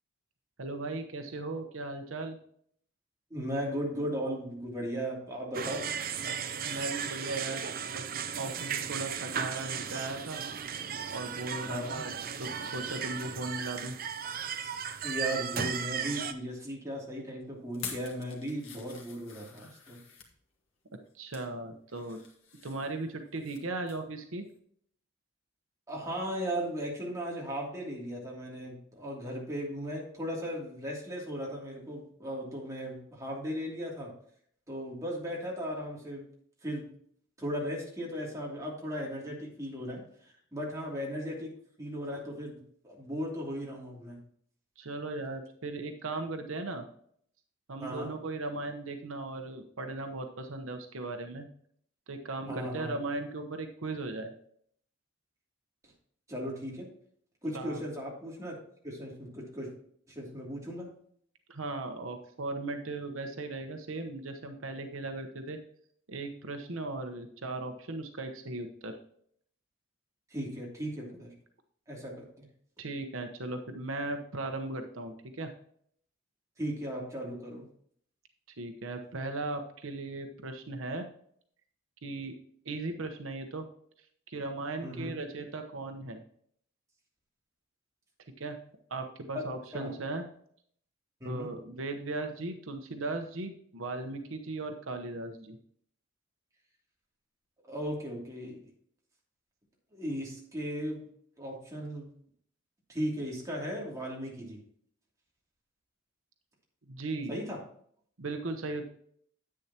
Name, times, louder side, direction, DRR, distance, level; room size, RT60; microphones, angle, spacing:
voice 1, 0.6-2.4 6.6-10.4 11.1-13.9 21.1-22.2 22.6-24.4 44.8-46.8 47.7-51.5 52.1-54.3 57.5-57.8 61.5-65.6 66.1-68.9 72.8-75.5 78.6-81.0 82.0-82.4 82.6-83.7 84.3-86.2 88.4-88.6 88.9-90.2 91.2-95.6 106.9-107.4 108.2-108.9, right 2 dB, 85° right, 5 dB, 1.0 m, -37 dB
voice 2, 3.3-5.8 11.7-12.0 15.0-20.0 25.9-34.1 34.7-36.2 36.6-36.9 37.4-41.5 41.8-44.2 47.8-48.1 52.5-52.9 56.3-56.9 57.4-58.6 58.8-59.7 60.1-60.9 70.3-71.3 71.9-72.5 76.6-77.6 84.8-85.1 89.3-89.4 89.7-89.9 91.2-91.5 97.7-98.6 99.9-101.0 101.4-102.1 102.9-104.6 107.3-107.6, equal, 15° right, -3 dB, 2.8 m, -37 dB
sound 1, 5.5-16.3, right 7 dB, 45° right, 0.6 m, -36 dB
sound 2, 17.7-20.3 20.9-21.5 21.9-23.6 23.9-24.1 24.5-24.6, left 6 dB, 75° left, 1.9 m, -47 dB
10.0 x 8.7 x 2.9 m, 0.62 s
head